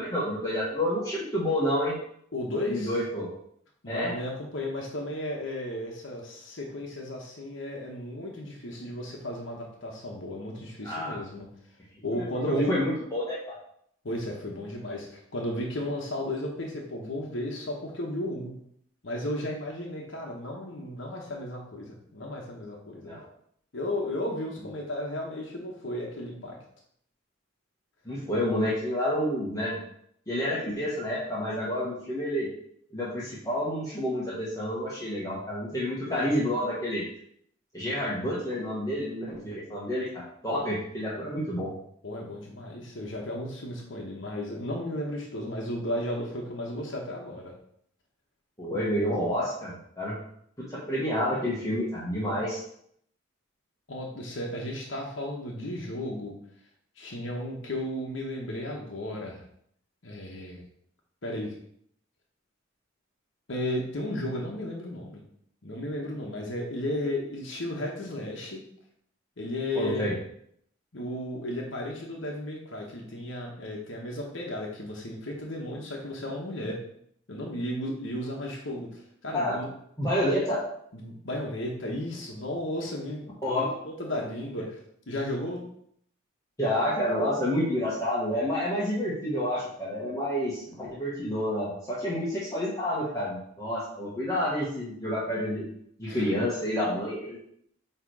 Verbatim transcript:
Não, na verdade, não é um filme muito bom, não, hein? O O filme dois? dois, pô. Não, nem É? acompanhei, mas também é, é- essas sequências assim é, é muito difícil de você fazer uma adaptação boa, é muito difícil Ah, mesmo. difícil Ou mesmo. quando Porque eu um vi. foi muito bom, né, cara? Pois é, foi bom demais. Quando eu vi que iam lançar o dois, eu pensei, pô, vou ver só porque eu vi o um. Mas eu já imaginei, cara, não, não vai ser a mesma coisa. Não vai ser a mesma coisa. Não, Eu, eu ouvi uns comentários, realmente não foi aquele impacto. não foi, o molequinho lá não, né? E ele era criança na época, mas agora no filme ele, ele é o principal, não chamou muita atenção, eu não achei legal, cara. Não teve muito carinho igual daquele Gerard Butler, o nome dele, né? O nome dele, cara. Top, aquele ator é muito bom. Pô, é bom demais. Eu já vi alguns filmes com ele, mas não me lembro de todos. Mas o Gladiador foi o que eu mais gostei até agora. Foi, ganhou o Oscar, cara. Puta premiado aquele filme, cara, demais. Ó, se a gente tá falando de jogo. Tinha um que eu me lembrei agora. É... Peraí. É, tem um jogo, eu não me lembro o nome. Não me lembro o nome, mas é, ele é estilo hack slash. Ele Qual que é, é o, ele é parente do Devil May Cry, que ele tem a, é, tem a mesma pegada, que você enfrenta demônios, só que você é uma mulher. Eu não, e, u- e usa mais fogo. Cara, eu Ah, não- Bayonetta? baioneta, isso, nossa, me pulou na Ó, ponta da língua. Já jogou? já, cara, nossa, é muito engraçado, né? É mais, é mais divertido, eu acho, cara. É mais, mais divertidona. Só que é muito sexualizado, cara. Nossa, pô, cuidado aí se jogar perto de, de criança e da mãe.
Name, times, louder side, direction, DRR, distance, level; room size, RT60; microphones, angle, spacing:
voice 1, 0.0-2.0 2.7-3.3 3.9-4.1 10.8-11.1 12.5-13.5 23.0-23.2 28.0-29.8 30.3-32.5 32.9-37.0 37.7-41.7 48.6-50.1 50.7-52.6 69.7-70.1 79.3-79.6 80.0-80.6 83.4-83.7 86.6-95.6 96.0-97.4, equal, 15° left, -7 dB, 1.4 m, -29 dB
voice 2, 2.3-2.9 3.8-11.5 12.0-12.7 14.0-18.5 19.0-23.1 23.7-26.6 36.1-36.5 42.0-47.5 52.2-52.4 53.9-56.3 57.0-59.4 60.0-60.6 61.2-61.5 63.5-65.2 65.6-68.6 69.4-70.1 70.9-76.8 77.3-79.7 80.9-84.8 85.1-85.6 96.0-96.3, left 1 dB, 70° left, -1 dB, 1.2 m, -34 dB
8.6 x 3.3 x 4.8 m, 0.68 s
head